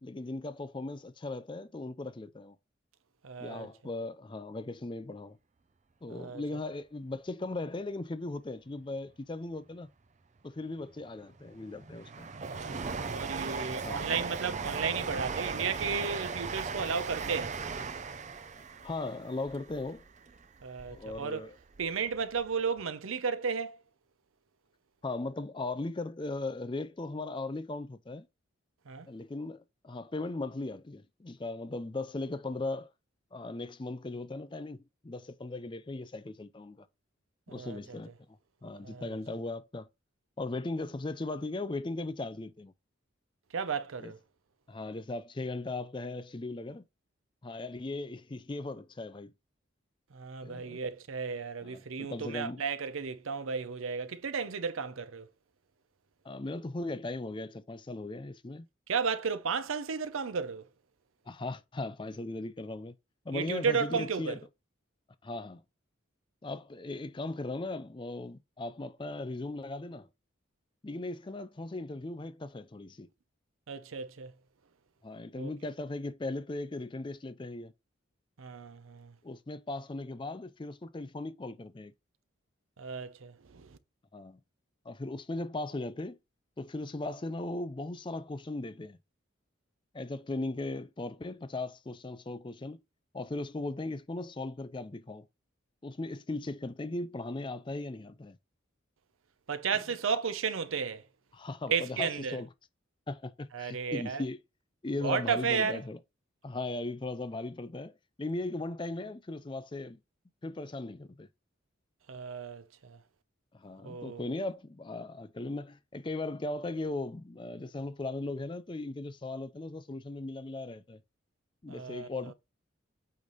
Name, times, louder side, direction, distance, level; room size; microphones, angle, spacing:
voice 1, 0.0-2.6 3.4-5.4 6.0-9.9 10.4-12.3 13.7-14.1 18.8-20.0 20.9-21.6 25.0-28.3 29.1-32.9 33.3-36.9 37.5-38.1 38.6-39.9 40.4-42.7 44.0-44.1 44.7-46.8 47.4-49.3 50.4-50.8 51.6-52.6 56.2-58.7 61.3-63.0 63.3-64.4 65.2-65.6 66.4-70.1 70.8-73.1 75.0-77.7 79.2-81.9 84.1-84.4 84.9-86.2 86.6-89.0 89.9-92.8 93.1-95.3 95.8-98.4 99.7-99.8 101.3-102.5 103.1-104.4 104.8-106.0 106.4-110.0 110.4-111.3 113.5-121.0 121.6-122.3, left 2 dB, 25° left, 0.4 m, -38 dB
voice 2, 3.2-3.7 6.1-6.4 12.4-17.6 20.6-21.5 21.8-23.8 28.9-29.1 37.5-38.0 38.8-39.1 43.5-44.2 50.1-55.3 58.9-60.7 63.3-64.4 73.7-74.3 75.4-75.5 78.4-79.1 82.8-83.8 99.5-101.0 101.7-102.4 103.5-104.2 105.0-105.8 112.1-113.0 113.8-114.3 121.7-122.3, right 5 dB, 80° right, 0.6 m, -34 dB
Train, 11.0-21.2 21.6-22.5 22.8-22.9, right 4 dB, 35° right, 0.5 m, -38 dB
8.5 x 3.3 x 3.9 m
head